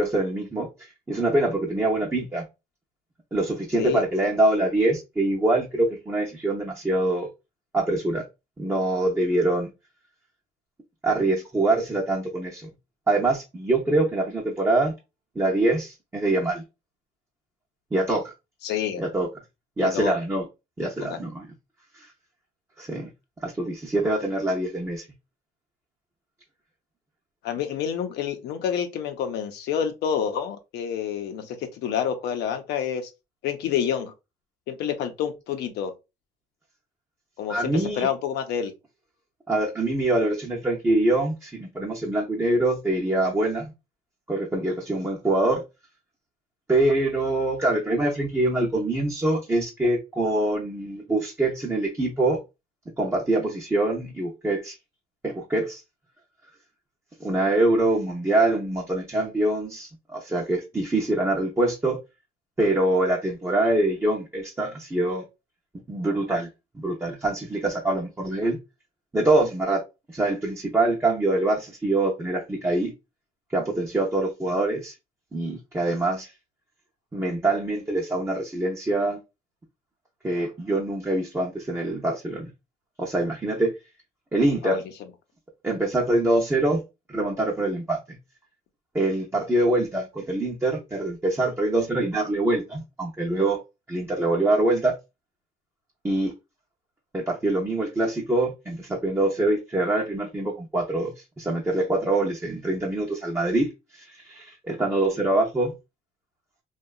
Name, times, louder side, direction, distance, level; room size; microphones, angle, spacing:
voice 1, 0.0-2.4 3.3-7.3 7.7-8.2 8.6-9.7 11.0-12.7 13.1-14.9 15.4-16.6 17.9-18.3 19.0-19.3 19.8-20.5 20.8-21.5 22.0-22.1 22.8-23.1 23.4-25.0 37.5-38.1 39.5-43.7 44.3-45.6 46.7-52.4 53.0-54.7 55.2-55.8 57.2-62.0 62.6-65.2 65.9-66.5 66.7-68.6 69.1-69.8 70.1-72.9 73.5-74.9 75.3-76.3 77.1-79.2 80.2-82.5 83.0-83.7 84.3-84.8 85.6-86.8 87.1-88.0 88.9-93.6 93.9-95.0 96.0-96.3 97.1-105.7, right 2 dB, 15° right, 0.6 m, -24 dB
voice 2, 18.6-19.0 19.8-20.2 27.4-31.6 31.8-33.0 33.4-34.1 34.7-35.9 37.4-38.7 84.6-84.8, left 8 dB, 80° left, 0.6 m, -28 dB
2.7 x 2.3 x 2.3 m
cardioid pair, 110°, 17 cm